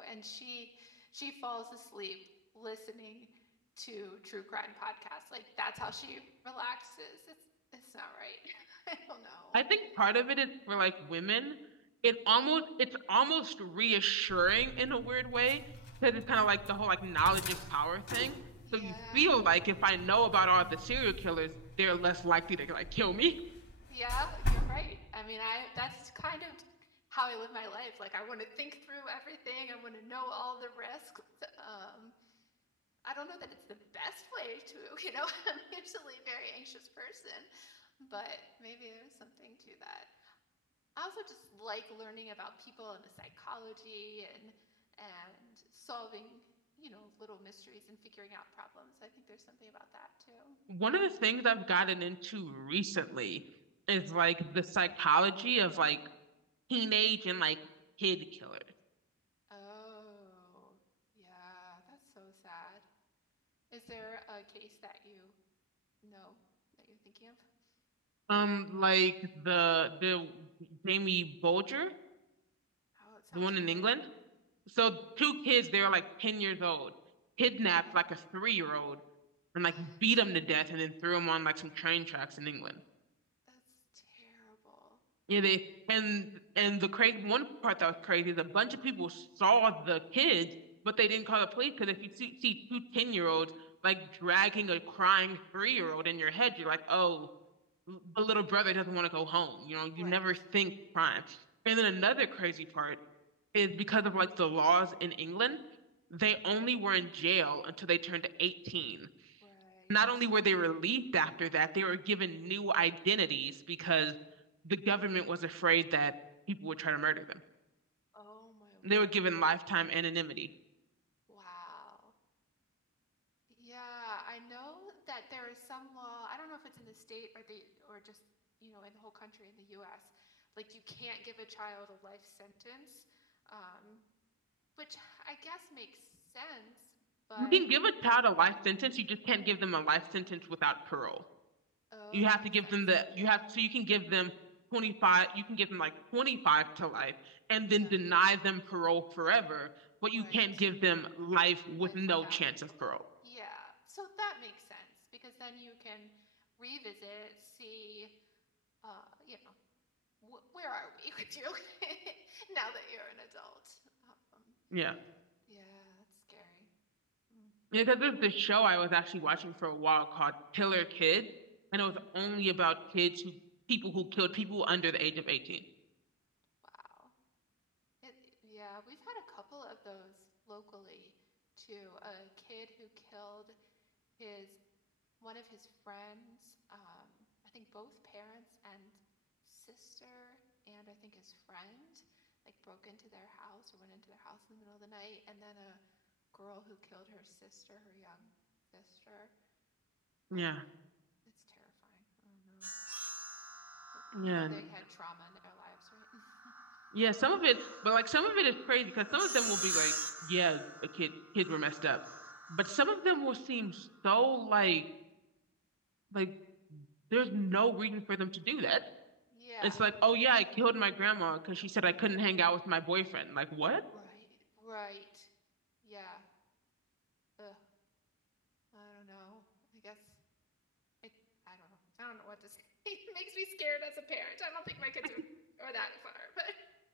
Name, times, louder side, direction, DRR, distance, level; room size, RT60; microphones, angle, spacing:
voice 1, 0.0-2.2 2.5-3.3 3.8-7.2 7.7-9.6 18.7-19.3 23.9-26.6 27.1-31.0 31.4-32.1 33.0-40.3 41.0-44.5 45.0-46.4 46.8-50.6 59.5-60.7 61.2-62.8 63.7-65.3 66.0-66.4 66.9-67.4 73.0-73.9 79.7-79.9 83.5-83.6 84.1-84.6 100.0-100.2 109.4-109.9 118.1-118.9 121.3-122.1 123.6-128.2 128.6-130.0 130.6-133.0 133.5-134.0 134.8-135.9 136.3-136.7 137.3-137.6 141.9-142.3 150.2-150.4 151.8-151.9 152.2-152.4 153.2-154.9 155.2-156.1 156.6-157.3 157.6-158.1 158.8-159.4 160.2-163.8 164.1-164.2 165.5-166.0 166.3-166.7 167.3-167.5 171.9-172.1 178.0-178.1 178.4-180.1 180.5-181.1 181.6-183.4 184.2-184.5 185.2-185.6 185.9-186.4 186.7-187.0 187.5-188.9 189.8-190.4 190.7-191.2 191.5-191.9 192.7-195.8 196.4-198.2 198.7-199.3 200.3-200.5 202.3-202.7 204.2-206.2 219.3-219.8 223.9-224.1 224.6-225.3 225.8-226.2 227.4-227.6 228.7-229.4 229.8-229.9 231.5-231.7 232.0-232.4 232.9-235.2 235.6-236.6, left 2 dB, 15° left, 5 dB, 2.5 m, -47 dB
voice 2, 9.5-11.5 12.0-15.6 16.0-18.3 18.7-21.5 21.8-23.4 50.7-53.4 53.9-56.0 56.7-57.6 58.0-58.6 68.3-70.5 70.8-71.9 73.3-74.1 74.8-76.9 77.4-79.0 79.5-82.7 85.3-85.6 85.9-86.3 86.5-90.5 90.8-93.5 93.8-97.3 97.9-101.4 101.6-103.0 103.5-105.6 106.1-109.1 109.9-114.1 114.6-116.1 116.5-117.2 118.8-120.5 137.4-141.2 142.1-144.3 144.7-147.1 147.5-149.7 150.0-153.0 164.7-164.9 167.7-171.3 171.7-173.3 173.7-175.6 200.3-200.6 204.1-204.6 206.9-209.9 210.2-210.6 210.9-211.1 211.3-212.0 212.5-214.8 216.1-216.3 216.7-216.9 217.1-218.8 219.6-223.8, right 5 dB, 75° right, 13 dB, 1.2 m, -31 dB
sound 1, 14.3-24.8, left 1 dB, 55° left, 7.4 m, -42 dB
sound 2, 202.6-204.6 206.0-213.2, right 2 dB, 10° right, 2.0 m, -42 dB
21.0 x 18.0 x 9.9 m, 0.94 s
head